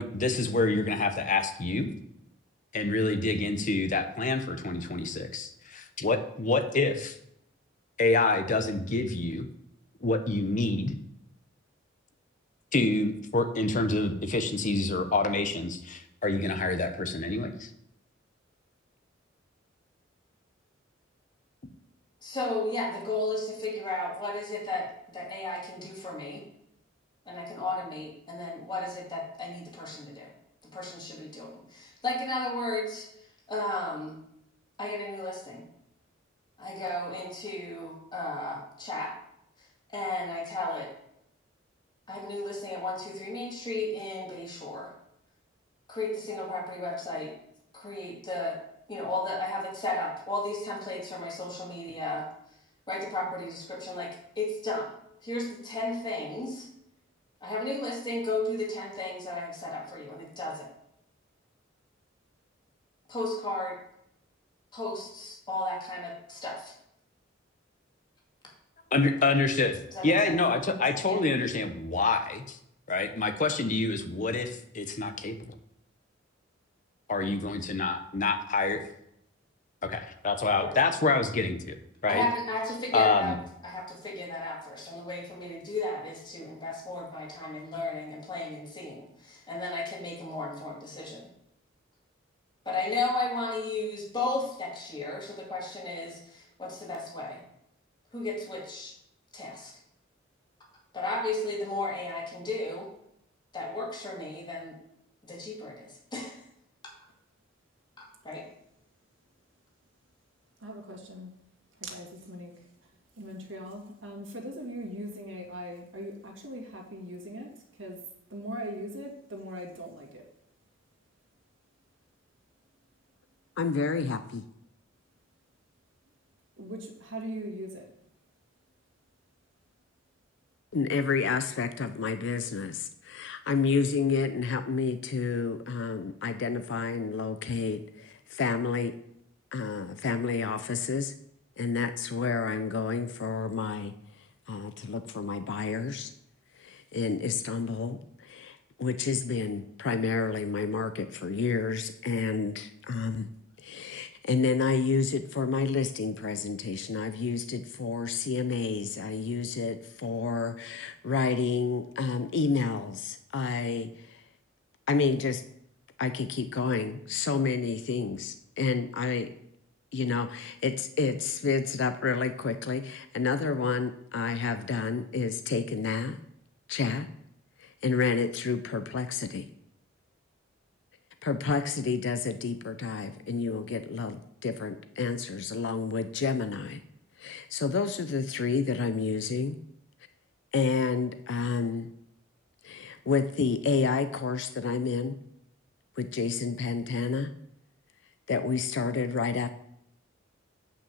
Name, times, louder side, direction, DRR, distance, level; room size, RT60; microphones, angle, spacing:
voice 1, 0.0-1.9 2.7-7.1 8.0-9.5 10.0-10.9 12.7-17.7 68.9-72.6 72.9-75.5 77.1-78.9 79.8-81.8 82.0-82.2 82.9-83.4, left 3 dB, 40° left, 9 dB, 0.8 m, -27 dB
voice 2, 22.2-26.4 27.3-30.3 30.7-33.1 33.5-34.1 34.8-35.6 36.6-39.1 39.9-40.9 42.1-44.9 45.9-47.3 47.7-48.6 48.9-52.2 52.9-54.1 54.4-54.9 55.2-56.7 57.4-60.7 63.1-63.8 64.7-66.7 69.9-70.4 71.0-71.2 80.6-80.8 82.1-83.4 83.6-91.3 92.7-97.4 98.1-98.9 99.3-99.7 100.9-102.9 103.5-104.8 105.2-106.4 108.0-108.4, left 2 dB, 25° left, -1 dB, 2.3 m, -34 dB
voice 3, 110.6-111.3 111.8-112.7 113.2-118.0 118.3-120.2 126.6-127.9, equal, 75° right, 1 dB, 2.2 m, -40 dB
voice 4, 123.6-124.4 130.7-139.0 139.5-141.1 141.6-146.1 146.6-153.3 153.6-164.2 164.9-165.4 166.0-169.3 169.9-176.2 176.7-177.1 177.6-179.5 181.2-186.8 187.2-189.6 190.5-191.9 192.6-195.2 196.0-197.3 198.3-199.5, left 5 dB, 65° left, 11 dB, 0.4 m, -30 dB
8.5 x 5.6 x 7.1 m, 0.74 s
head